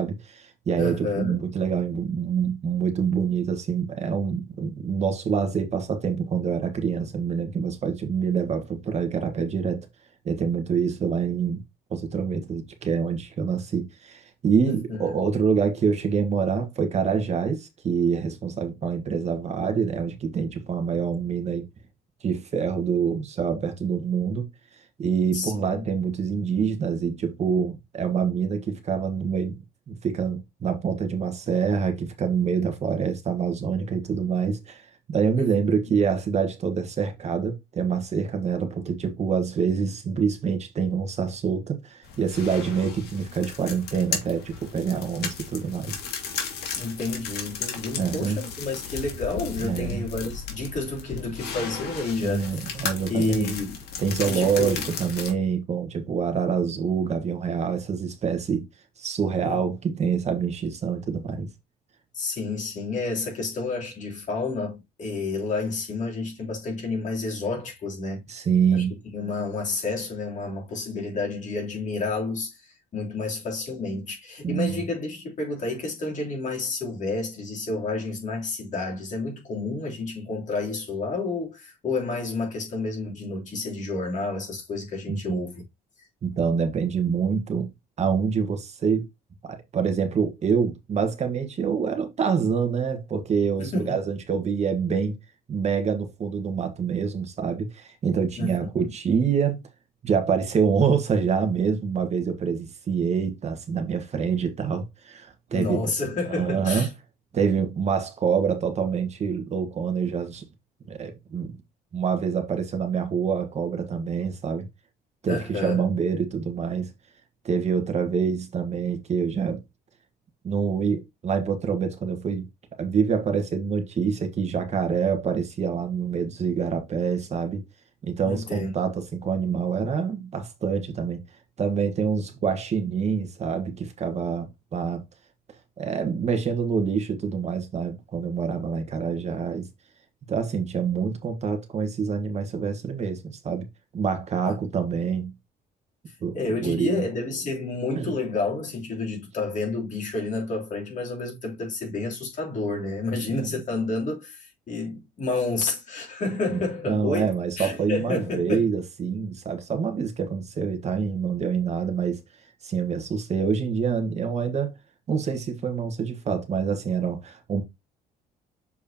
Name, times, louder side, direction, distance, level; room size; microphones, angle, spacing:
voice 1, 0.0-9.9 10.2-11.6 11.9-21.7 22.2-24.4 25.0-29.6 29.9-45.9 48.0-48.4 49.6-50.1 52.2-53.5 54.0-58.7 59.0-61.5 68.3-68.9 74.4-74.8 85.1-85.4 86.2-87.7 88.0-89.1 89.4-95.1 95.5-99.6 100.0-105.9 106.3-106.9 107.3-110.4 110.9-111.5 111.9-114.6 115.2-116.9 117.4-119.6 120.4-122.5 122.8-127.6 128.0-131.2 131.6-135.0 135.8-139.7 140.3-143.7 143.9-145.3 146.2-147.0 147.9-148.1 153.3-153.5 156.5-156.6 156.9-162.2 162.6-164.7 165.1-167.6, right 6 dB, 40° right, 1.5 m, -26 dB
voice 2, 0.8-1.4 14.6-15.0 25.3-25.8 35.4-35.5 46.7-52.7 53.1-53.8 54.3-54.7 59.4-59.6 62.1-68.2 68.7-68.8 69.1-85.6 93.6-94.0 98.4-98.9 105.5-106.9 115.3-115.9 128.2-128.7 144.4-144.5 146.3-157.3 157.6-158.7, left 3 dB, 45° left, 3.4 m, -30 dB
sound 1, 42.0-55.3, left 6 dB, 75° left, 2.2 m, -35 dB
7.1 x 4.6 x 2.9 m
cardioid pair, 110°, 17 cm